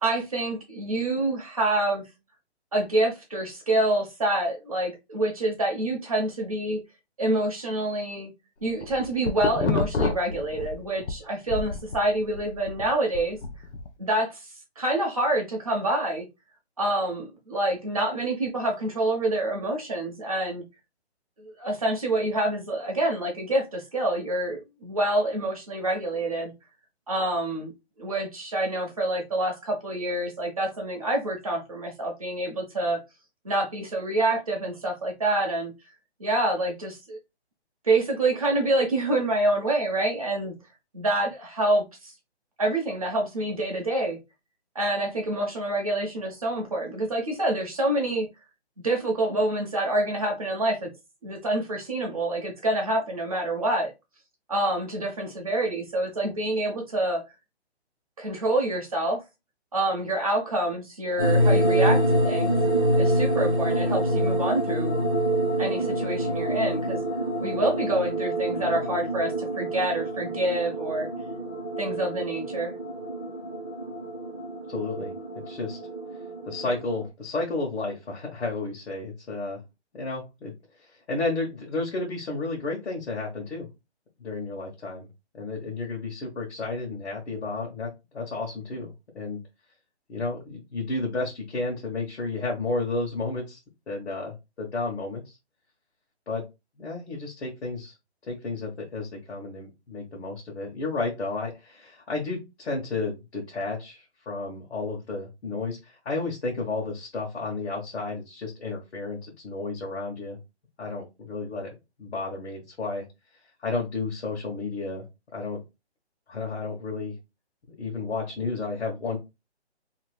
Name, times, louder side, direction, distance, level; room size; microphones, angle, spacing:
voice 1, 0.0-2.0 2.7-6.8 7.2-8.3 8.6-13.4 14.0-16.3 16.8-20.6 21.4-26.5 27.1-27.7 28.0-33.0 33.4-35.7 36.2-37.2 37.8-40.5 40.9-42.1 42.6-44.2 44.7-48.3 48.8-50.9 51.2-53.9 54.5-57.2 58.2-59.2 59.7-62.6 63.0-65.0 65.6-67.0 67.4-71.1 71.8-72.7, right 1 dB, 35° right, 0.7 m, -27 dB
sound 1, 8.6-11.2 11.5-13.9, left 4 dB, 90° left, 0.8 m, -29 dB
sound 2, 61.2-77.1, right 1 dB, 20° left, 0.5 m, -26 dB
voice 2, 74.7-75.1 75.4-75.8 76.5-79.6 79.9-80.5 80.8-83.7 84.2-85.1 85.3-89.4 90.1-93.6 93.9-95.4 96.3-96.4 96.8-98.0 98.3-110.4 110.8-111.7 112.0-113.1 113.6-115.0 115.3-115.6 116.3-117.2 117.7-119.2, left 3 dB, 70° left, 1.2 m, -32 dB
2.8 x 2.6 x 3.2 m
hypercardioid pair, 175°, 33 cm